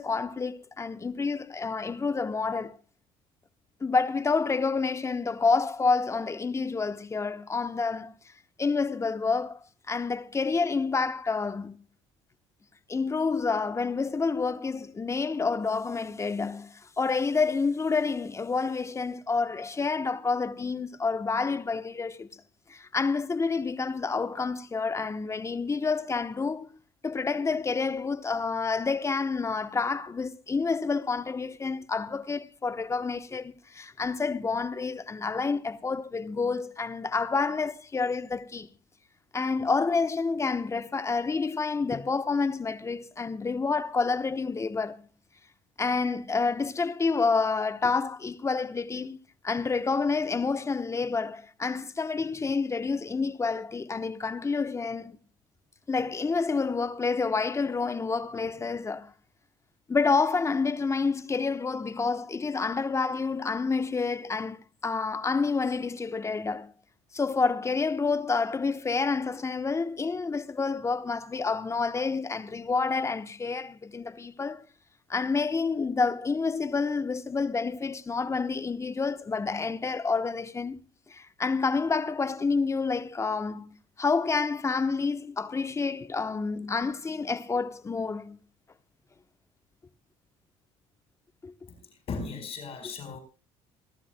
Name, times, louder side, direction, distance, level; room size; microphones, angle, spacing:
voice 1, 0.0-2.8 3.8-8.1 8.6-9.6 9.9-11.8 12.9-22.3 22.7-26.7 27.0-38.7 39.3-45.1 45.8-49.2 49.4-55.2 55.9-59.1 59.9-66.7 67.1-74.6 75.1-80.8 81.1-88.4 91.4-91.5, left 4 dB, 25° left, 1.1 m, -28 dB
voice 2, 91.7-93.2, left 4 dB, 50° left, 4.6 m, -37 dB
28.5 x 12.5 x 2.3 m
supercardioid pair, 85°, 13 cm